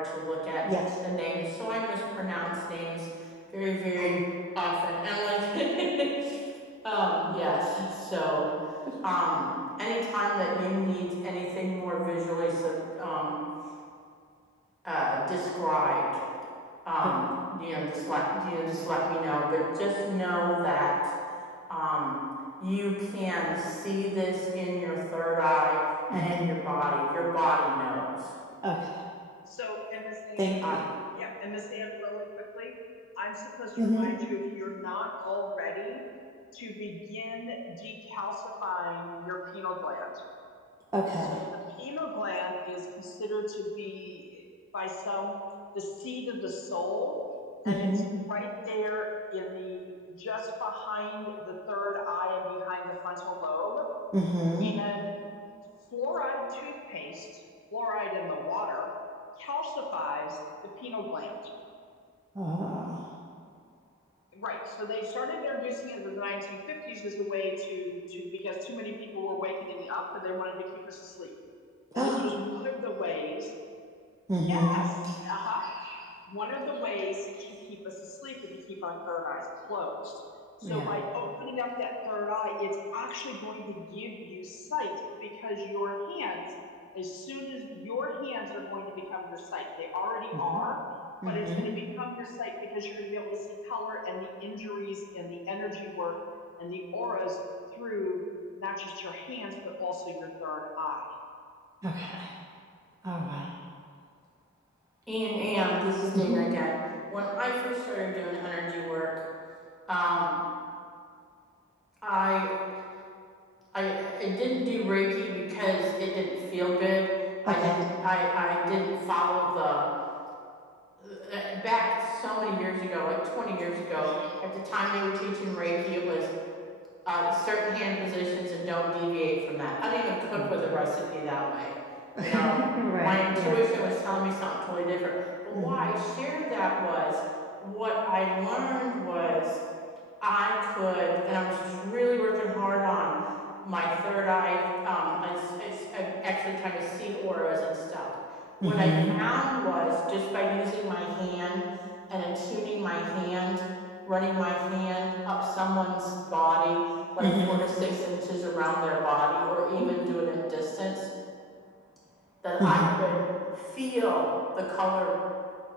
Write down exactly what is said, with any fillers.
to look at yes. the names, so I mispronounce names very, very often. And like, um, yes, so um, anytime that you need anything more visually um, uh, described, um, you know, just let, you know, just let me know. But just know that um, you can see this in your third eye and in your body. Your body knows. Okay. So, and Miz Thank Ann, you. Yeah, and Miz Ann, really quickly, I'm supposed to mm-hmm. remind you, if you're not already, to begin decalcifying your pineal gland. Okay. So the pineal gland is considered to be, by some, the seat of the soul, and mm-hmm. it's right there in the, just behind the third eye and behind the frontal lobe. Mm-hmm. And fluoride toothpaste, fluoride in the water, calcifies the pineal gland. Oh. Right, so they started introducing it in the nineteen fifties as a way to, to because too many people were waking up and they wanted to keep us asleep. This was one of the ways, mm-hmm. yes, uh-huh, one of the ways to keep us asleep is to keep our third eyes closed. So yeah. by opening up that third eye, it's actually going to give you sight, because your hands, as soon as your hands are going to become your sight, they already mm-hmm. are, but mm-hmm. it's going to become your sight because you're going to be able to see color and the injuries and the energy work and the auras through not just your hands, but also your third eye. Okay. All right. And, and this is Dana again. When I first started doing energy work, um, I, I, I didn't do Reiki because it didn't feel good. I didn't, I, I didn't follow the, uh, back so many years ago, like twenty years ago, at the time they were teaching Reiki, it was uh, certain hand positions and don't deviate from that. I didn't even cook with a recipe that way. You know, right, my intuition yeah. was telling me something totally different. But mm-hmm. why I shared that was, what I learned was I could, and I was just really working hard on my third eye, um, I, I, I actually trying to see auras and stuff. Mm-hmm. What I found was, just by using my hand and attuning my hand, running my hand up someone's body, like mm-hmm. four to six inches around their body, or even do it at distance, that mm-hmm. I could feel the color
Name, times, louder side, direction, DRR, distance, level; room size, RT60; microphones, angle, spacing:
voice 1, 0.0-0.7 1.0-3.1 3.5-4.2 4.5-6.4 6.8-8.4 9.0-9.5 9.8-13.4 14.8-16.3 16.8-21.1 21.7-22.1 22.6-25.8 26.1-28.3 30.6-30.8 105.1-106.7 107.1-109.1 109.9-110.4 112.0-112.7 113.7-117.1 117.4-119.8 121.0-124.1 124.4-126.3 127.1-131.7 132.2-132.6 133.0-137.2 137.6-139.6 140.2-143.2 143.6-148.1 148.6-151.6 152.1-153.6 154.1-156.8 157.2-161.1 162.4-163.2 163.5-165.1, equal, ahead, -7 dB, 1.3 m, -29 dB
voice 2, 26.1-26.6 28.6-29.0 30.4-30.8 33.8-34.1 40.9-41.4 47.7-48.1 54.1-54.7 62.3-63.2 71.9-72.2 74.3-74.8 75.6-75.9 80.6-81.0 90.3-90.6 91.2-91.7 101.8-102.3 103.0-103.5 106.1-106.4 117.5-117.8 123.9-124.1 130.4-130.5 132.1-133.6 135.5-135.9 148.6-149.1 157.2-157.6 159.8-159.9 162.6-162.9, equal, 15° right, -2 dB, 0.4 m, -29 dB
voice 3, 29.5-30.6 31.2-32.7 33.2-36.0 36.5-40.2 41.3-44.4 44.7-45.3 45.7-47.2 47.6-49.9 50.2-53.9 54.6-55.1 55.9-57.3 57.7-58.9 59.4-61.4 64.3-71.3 71.9-73.5 74.5-74.9 75.2-75.7 76.3-79.4 79.7-80.2 80.6-86.5 86.9-90.8 91.2-96.2 96.6-97.4 97.7-98.3 98.6-101.1, left 2 dB, 70° left, 3 dB, 0.5 m, -35 dB
9.1 x 3.5 x 3.2 m, 2.1 s
head